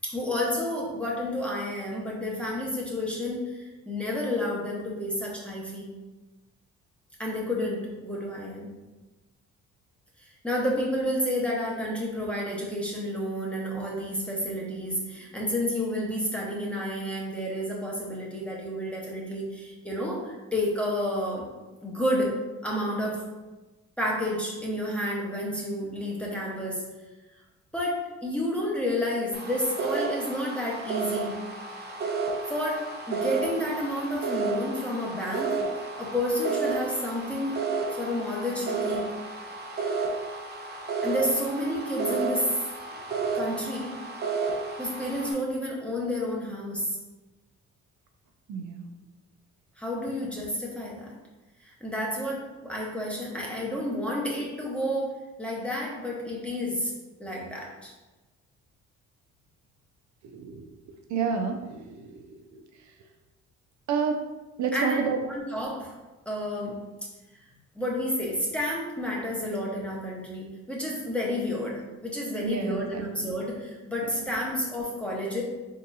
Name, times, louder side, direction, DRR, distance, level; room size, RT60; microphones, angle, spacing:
voice 1, 0.0-5.9 7.2-8.7 10.2-21.5 21.8-23.3 24.0-26.9 27.7-31.4 32.5-35.6 36.0-37.6 37.9-39.1 41.0-42.6 43.3-43.9 44.8-47.0 49.8-51.1 51.6-56.9 57.2-57.9 64.7-65.0 65.5-65.9 66.3-66.8 67.7-75.4, left 1 dB, 5° left, -3 dB, 1.1 m, -30 dB
sound 1, 29.3-45.3, right 4 dB, 35° right, 0.7 m, -32 dB
voice 2, 48.5-48.9 60.2-62.9 63.9-64.2 64.6-65.2 72.4-73.3, right 5 dB, 70° right, 3 dB, 0.5 m, -31 dB
3.9 x 3.6 x 2.7 m, 1.1 s
cardioid pair, 90°, 30 cm